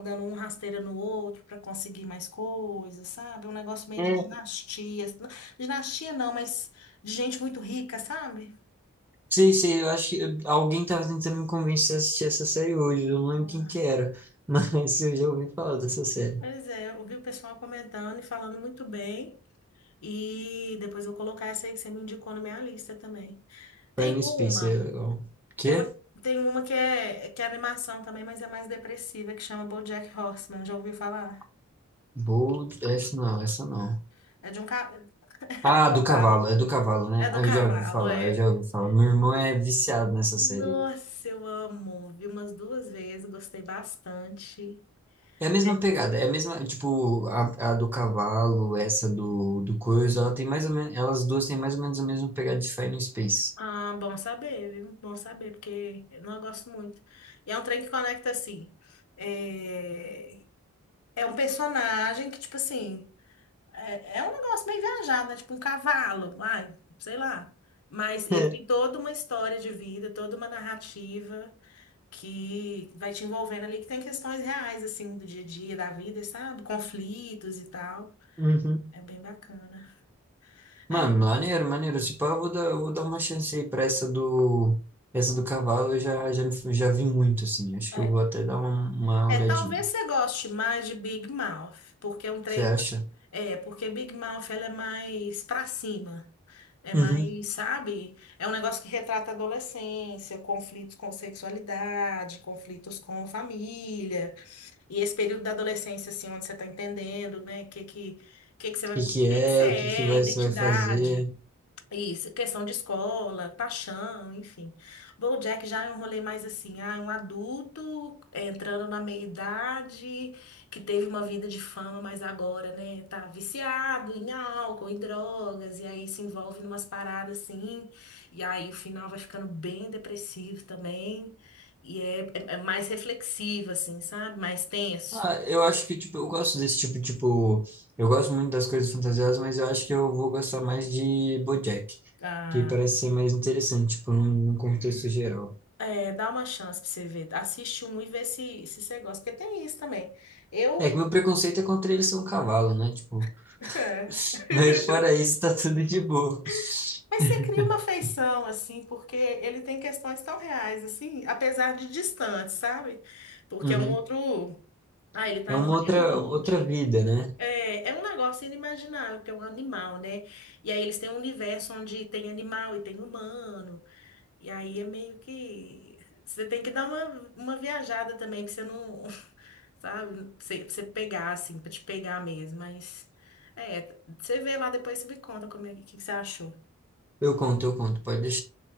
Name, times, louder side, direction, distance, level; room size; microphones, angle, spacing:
voice 1, 0.0-8.6 13.3-13.8 16.4-19.4 20.0-24.8 25.7-25.9 26.2-31.4 34.4-35.1 35.4-36.4 37.2-38.4 40.4-44.8 45.6-45.7 53.6-60.4 61.2-63.1 63.7-67.5 67.9-71.8 72.1-78.2 78.9-79.9 80.6-81.3 87.9-88.1 89.1-92.8 93.3-111.2 111.9-135.2 142.2-142.7 145.8-150.9 153.2-153.3 153.6-155.1 156.5-156.7 157.1-164.6 165.1-166.7 167.4-176.0 176.4-186.6, left 4 dB, 85° left, 0.7 m, -33 dB
voice 2, 9.3-16.5 24.0-25.3 25.6-25.9 32.2-34.0 35.6-40.8 45.4-53.5 68.3-68.6 78.4-78.9 80.9-84.8 85.1-89.7 92.6-93.0 96.9-97.3 109.0-111.3 135.1-142.0 142.5-145.5 150.8-153.8 154.1-157.7 163.6-164.0 165.5-167.3 187.2-188.4, right 1 dB, 10° right, 0.4 m, -25 dB
3.4 x 3.2 x 3.5 m
head